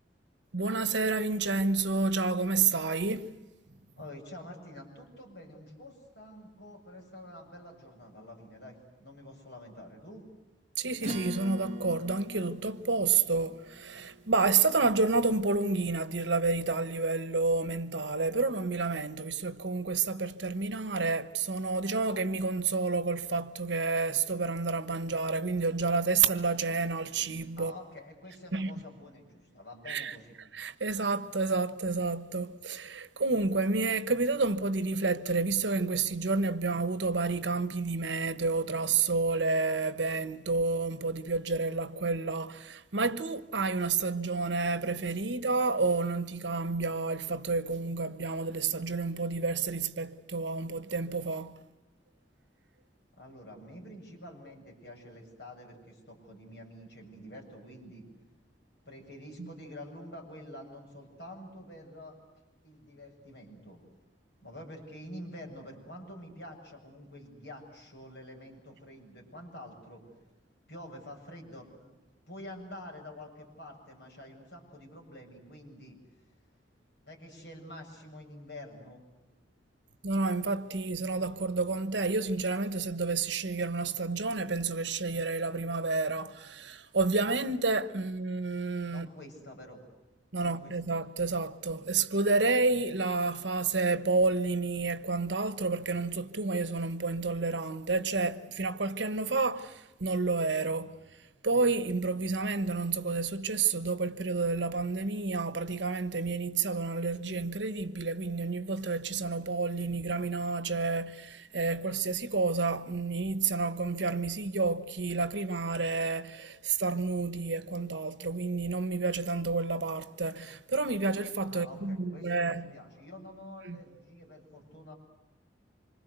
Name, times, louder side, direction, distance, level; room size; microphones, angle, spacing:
voice 1, 0.5-3.3 10.8-27.7 28.5-28.7 29.9-30.2 30.5-51.6 59.4-59.5 80.0-89.1 90.3-101.0 101.4-122.7 123.6-123.8, right 3 dB, 80° right, 1.2 m, -30 dB
voice 2, 4.0-10.3 27.6-30.4 53.2-58.1 58.9-62.2 62.6-63.8 64.4-70.0 70.7-71.9 72.3-76.0 77.1-79.0 88.9-89.8 90.4-90.7 121.5-124.9, left 1 dB, 65° left, 7.7 m, -47 dB
Acoustic guitar / Strum, 11.0-15.9, left 1 dB, 40° right, 1.4 m, -43 dB
26.5 x 25.0 x 8.1 m
head